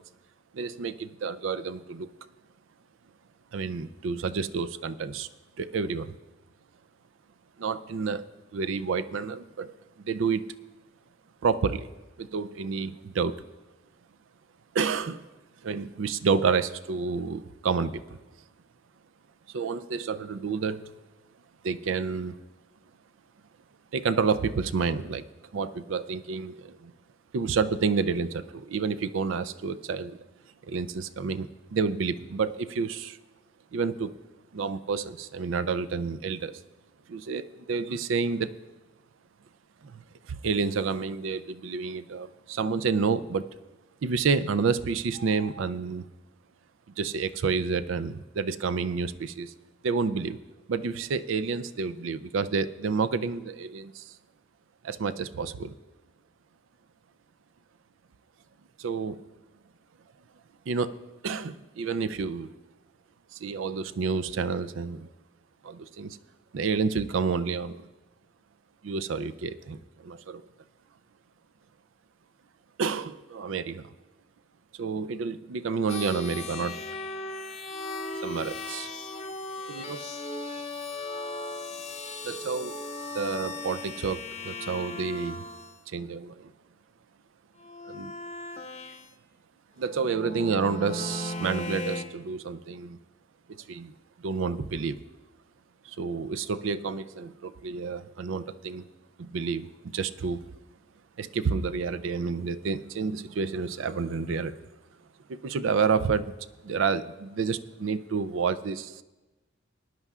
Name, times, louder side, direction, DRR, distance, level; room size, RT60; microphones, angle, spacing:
voice 1, 0.5-2.1 3.5-5.3 5.6-6.1 7.6-9.7 10.0-10.5 11.4-11.9 12.2-13.4 14.7-15.3 15.6-18.2 19.5-20.9 21.6-22.4 23.9-25.2 25.5-26.9 27.3-30.2 30.6-33.2 33.7-34.1 34.5-36.6 37.1-38.5 39.8-43.5 44.0-46.0 47.0-49.5 49.8-50.4 50.7-54.1 54.8-55.7 58.8-59.2 60.7-62.5 63.3-65.1 65.6-66.2 66.5-67.9 68.8-70.4 72.8-73.8 74.8-76.7 78.2-78.9 79.7-80.2 82.2-82.8 83.1-85.4 85.9-86.5 87.9-88.1 89.8-93.0 93.5-93.9 94.2-95.0 95.8-98.8 99.2-100.5 101.2-104.6 105.3-109.0, right 5 dB, 70° right, 14 dB, 0.4 m, -29 dB
sound 1, 75.9-85.8 87.6-89.1 89.8-92.0, left 2 dB, 35° left, 0.7 m, -37 dB
19.5 x 11.0 x 2.4 m, 1.1 s
head